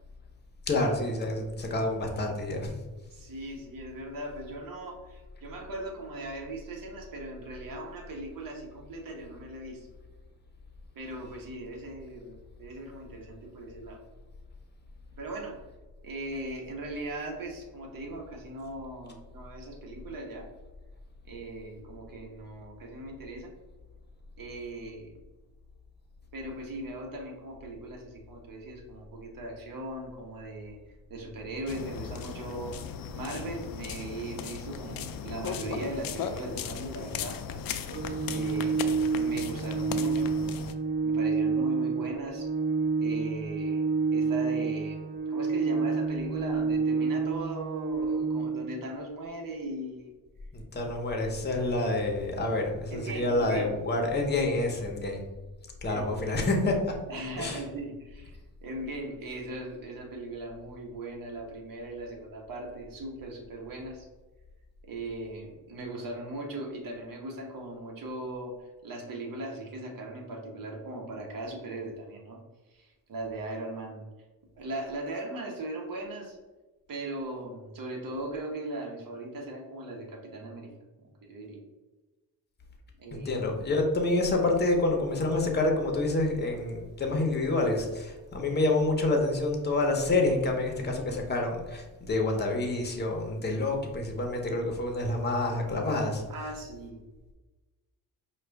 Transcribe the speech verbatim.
Claro, sí, se, se acaban bastante ya. Sí, sí, es verdad. Pues yo no, yo me acuerdo como de haber visto escenas, pero en realidad una película así completa yo no me la he visto. Pero pues sí, debe ser, debe ser como interesante por ese lado. Pero bueno, eh, en realidad, pues como te digo, casi no, no veo esas películas ya. Eh, como que no, casi no me interesan. Eh, pero pues sí, veo también como películas así como tú decías, como un poquito de acción, como de, de superhéroes. Me gusta mucho Marvel. Me, he me he visto como la mayoría de las películas de Marvel, la verdad. Eh, me gustaron mucho. Me parecieron muy, muy buenas. Eh, esta de, ¿cómo es que se llama esa película donde termina todo, como, donde Thanos muere y Esta no muere, esa es la de. A ver, esa sería Endgame, la de Endgame? War. Endgame es Endgame. Claro, por final. Sí, Endgame, esa, esa película muy buena, la primera y la segunda parte, súper, súper buenas. Eh, me gustaron mucho y también me gustan como mucho las películas así que sacaron en particular como para cada superhéroe también, ¿no? Las de Iron Man. La- las de Iron Man estuvieron buenas, pero sobre todo creo que la, mis favoritas eran como las de Capitán América, como que yo diría. Eh, Entiendo. Yo también esa parte de cuando comenzaron a sacar, como tú dices, en temas individuales, a mí me llamó mucho la atención toda la serie, en cambio en este caso que sacaron, de WandaVision, de Loki principalmente, creo que fue una de las más aclamadas. ah, sí.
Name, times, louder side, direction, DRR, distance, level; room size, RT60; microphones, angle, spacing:
voice 1, 0.7-2.7 50.5-55.2 55.8-56.8 57.4-57.7 83.2-96.5, left 2 dB, 25° left, 2 dB, 0.9 m, -28 dB
voice 2, 3.1-9.9 10.9-14.0 15.2-15.6 16.0-20.5 21.2-23.5 24.4-25.2 26.3-30.8 31.1-32.8 33.1-37.4 38.3-38.8 39.1-40.4 41.0-42.5 43.0-43.9 44.1-50.1 52.9-53.7 55.9-56.0 57.1-64.1 64.8-72.4 72.7-74.0 74.5-76.4 76.9-80.7 81.2-81.6 83.0-83.4 96.3-97.0, right 2 dB, 60° right, 1 dB, 1.1 m, -39 dB
sound 1, 31.7-40.7, left 7 dB, 65° left, 0.5 m, -37 dB
Organ, 37.9-48.8, right 4 dB, 30° right, 0.4 m, -29 dB
4.9 x 2.4 x 3.4 m, 1.2 s
cardioid pair, 95°, 38 cm